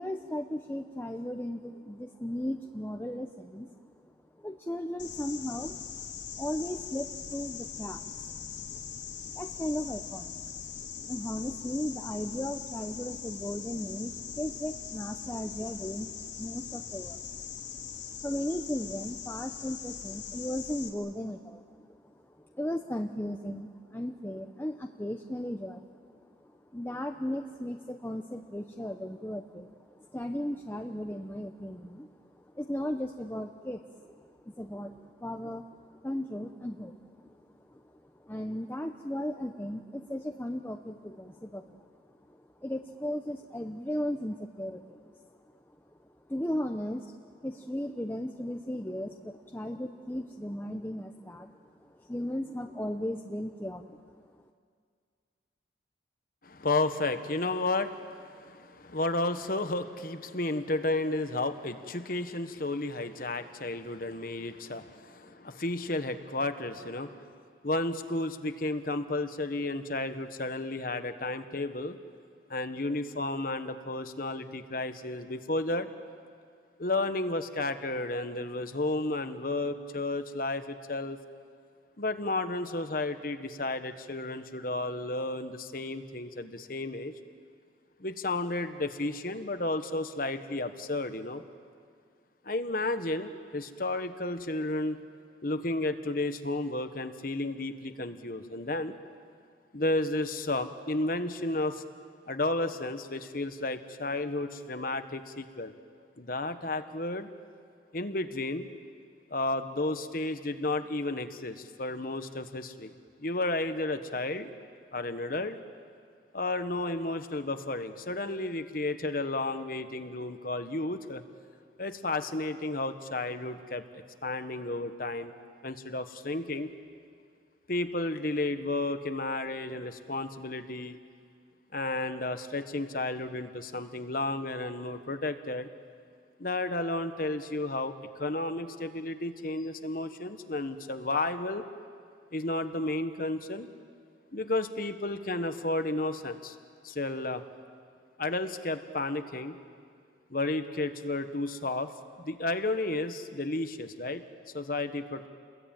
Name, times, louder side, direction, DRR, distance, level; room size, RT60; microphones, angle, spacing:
voice 1, 0.0-3.7 4.4-6.0 6.3-10.6 11.0-17.5 17.7-45.6 46.3-54.3, left 1 dB, 10° left, 4 dB, 0.7 m, -37 dB
sound 1, 5.0-20.9, left 7 dB, 85° left, 3.4 m, -41 dB
voice 2, 56.4-67.3 67.6-72.0 72.5-75.9 76.8-81.2 82.0-87.1 88.0-91.4 92.4-95.0 95.4-98.9 99.7-101.8 102.3-105.7 106.2-107.3 107.9-108.7 109.3-112.9 113.2-114.5 114.9-115.6 116.3-121.2 121.8-125.3 125.6-126.7 127.7-131.0 131.7-135.7 136.4-141.6 142.3-143.7 144.3-146.5 146.8-147.4 148.2-149.6 150.3-151.9 152.2-154.2 154.5-155.3, left 2 dB, 50° left, 9 dB, 1.3 m, -32 dB
30.0 x 21.5 x 9.1 m, 2.1 s
head